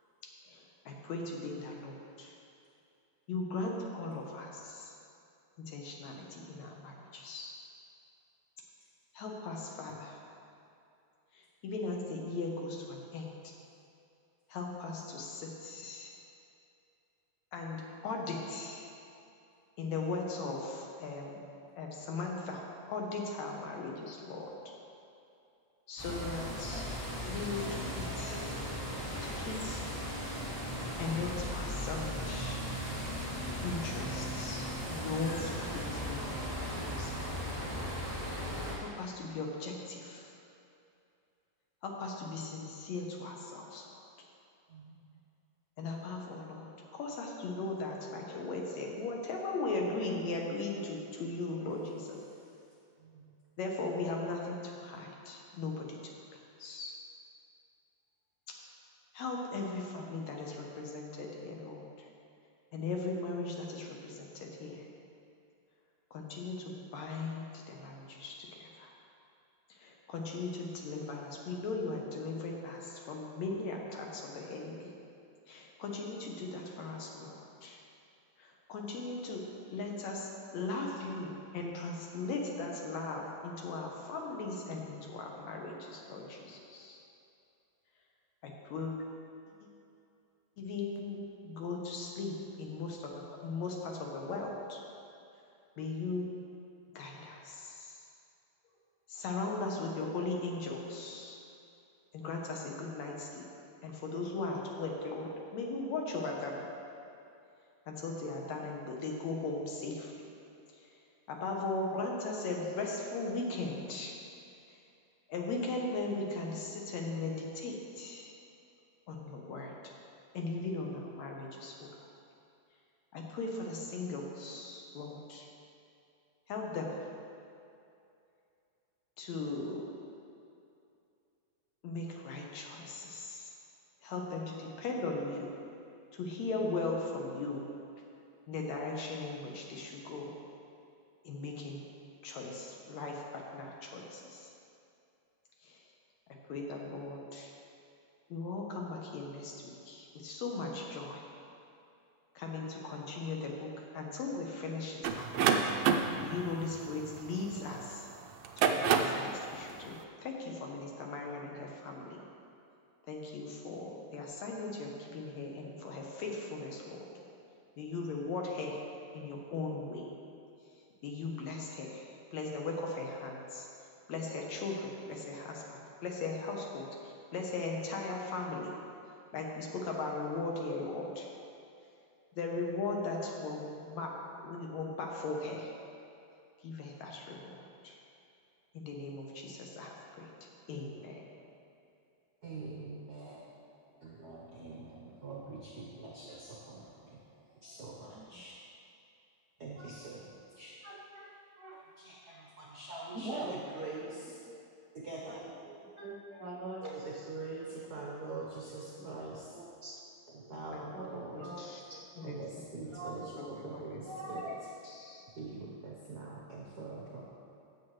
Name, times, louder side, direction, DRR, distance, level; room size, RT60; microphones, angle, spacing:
voice 1, 0.5-2.3 3.3-4.9 5.7-7.5 9.1-10.2 11.6-13.3 14.5-16.1 17.5-18.9 19.8-21.4 21.8-22.6 22.9-24.5 25.9-26.8 27.3-28.4 29.2-30.0 31.0-32.6 33.6-37.2 38.8-40.3 41.8-43.8 45.8-52.2 53.6-56.0 56.6-56.9 59.1-61.8 62.7-64.8 66.1-68.3 68.6-68.9 69.8-74.9 75.5-77.8 78.4-79.4 79.7-87.0 88.4-88.9 90.6-93.1 93.4-94.8 95.8-96.3 96.9-97.9 99.1-101.4 102.1-103.5 103.8-106.6 107.9-110.3 111.3-114.2 115.3-118.3 119.1-119.7 120.3-121.9 123.1-125.4 126.5-126.9 129.2-129.9 131.8-133.5 134.0-135.5 136.1-137.7 138.5-140.3 141.2-141.8 142.2-144.5 145.7-145.8 146.5-147.5 148.3-151.2 152.4-155.3 156.1-158.1 158.6-162.2 163.1-167.1 167.8-168.8 169.1-170.0 171.0-172.1 172.3-173.7 174.1-176.9 177.3-178.7 179.3-181.3 182.4-184.1 184.4-185.7 186.6-187.6 187.8-188.0 188.7-190.3 190.7-191.2 210.7-211.8 212.2-212.4 212.8-213.0 213.4-214.0 214.2-214.4 214.8-215.2, left 3 dB, 75° left, 0 dB, 2.2 m, -38 dB
sound 1, 26.0-38.8, equal, 10° left, 1.8 m, -37 dB
voice 2, 44.7-45.0 53.0-53.3 192.4-193.4 194.0-197.2 197.6-198.5 199.6-200.2 200.5-200.7 202.0-204.4 204.9-205.5 206.8-209.5 210.3-211.5 212.2-214.5 215.4-217.2, right 3 dB, 70° right, -4 dB, 0.9 m, -44 dB
sound 2, 155.0-157.8 158.4-159.3, right 6 dB, 85° right, 1.3 m, -28 dB
voice 3, 200.8-201.2 201.6-201.8 203.1-203.5 204.5-204.6 205.3-205.4 205.6-206.9 208.2-208.3 209.0-209.2 209.5-210.0 210.9-211.6 211.9-212.0 212.9-213.1 214.1-214.5, right 2 dB, 20° right, -5 dB, 0.8 m, -43 dB
15.0 x 7.6 x 3.2 m, 2.6 s
omnidirectional pair, 3.3 m